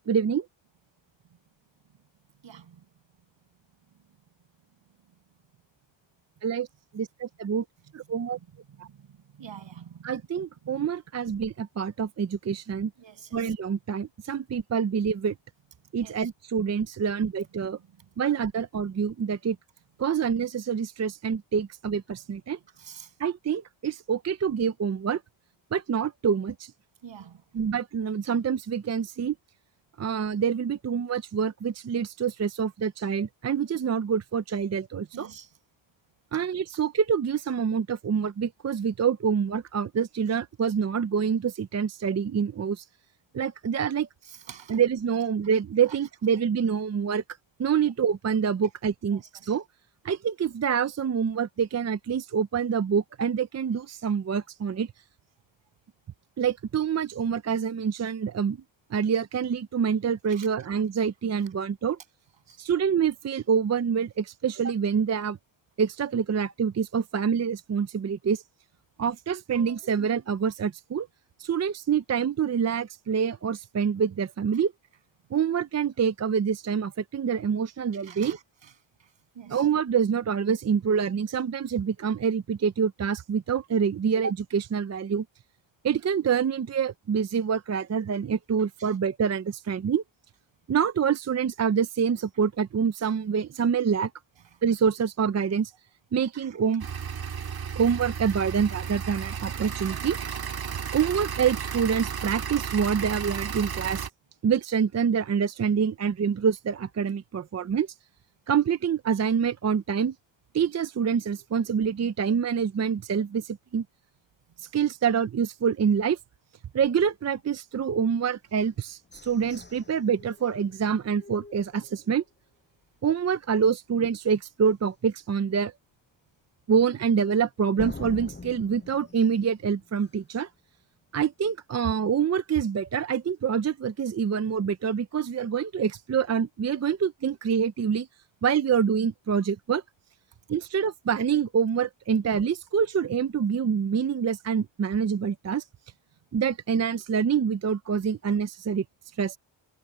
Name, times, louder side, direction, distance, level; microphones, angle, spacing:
voice 1, 0.1-0.5 6.4-6.7 6.9-7.6 7.9-8.4 8.8-8.9 10.0-12.9 13.3-15.3 15.9-17.8 18.2-19.6 20.0-22.6 23.2-25.2 25.7-26.7 27.5-29.3 30.0-35.3 36.3-42.8 43.3-44.1 44.7-47.2 47.6-49.2 49.5-49.6 50.0-54.9 56.4-58.6 58.9-62.0 62.6-65.4 65.8-68.4 69.0-71.1 71.4-74.7 75.3-78.4 79.5-85.2 85.8-90.0 90.7-94.1 94.6-95.7 96.1-96.9 97.8-100.2 100.9-104.1 104.4-107.9 108.5-110.1 110.5-113.8 114.7-116.2 116.7-122.2 123.0-125.7 126.7-130.5 131.1-138.1 138.4-139.8 140.5-145.6 146.3-148.8 149.2-149.4, right 7 dB, 35° right, 0.6 m, -26 dB
voice 2, 2.4-2.8 8.7-10.1 10.6-10.9 13.0-13.4 16.0-16.3 22.8-23.1 27.0-27.4 35.1-35.5 36.3-36.5 44.3-44.8 47.8-47.9 49.1-49.6 60.3-60.5 62.5-62.6 78.0-78.4 79.3-79.7 88.8-88.9, right 8 dB, 70° right, 7.8 m, -47 dB
sound 1, 96.8-104.1, right 7 dB, 50° right, 1.9 m, -33 dB
sound 2, 118.5-122.4 122.8-122.9 123.3-123.7 124.1-124.2 124.7-124.8 127.8-130.4, left 3 dB, 20° left, 7.3 m, -45 dB
wide cardioid pair, 155°, 46 cm